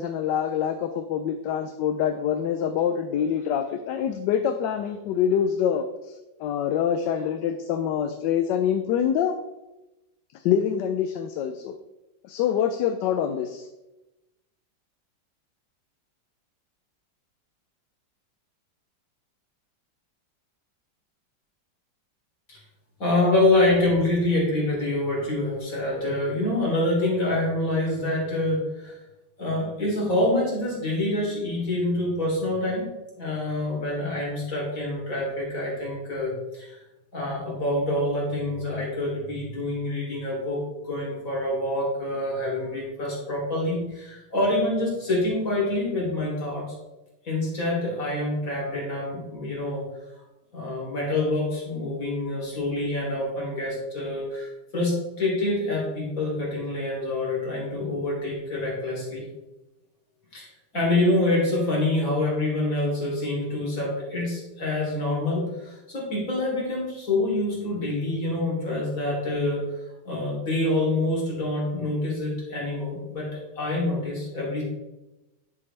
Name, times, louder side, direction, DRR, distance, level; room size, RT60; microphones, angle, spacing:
voice 1, 0.0-9.3 10.4-11.7 12.2-13.7, left 8 dB, 75° left, 8 dB, 1.2 m, -25 dB
voice 2, 23.0-29.0 29.4-32.9 33.2-36.8 37.1-46.6 47.2-49.9 50.5-59.3 60.3-69.6 70.1-73.3 73.6-74.6, left 2 dB, 45° left, -4 dB, 3.5 m, -26 dB
9.8 x 7.3 x 3.3 m, 0.99 s
omnidirectional pair, 2.0 m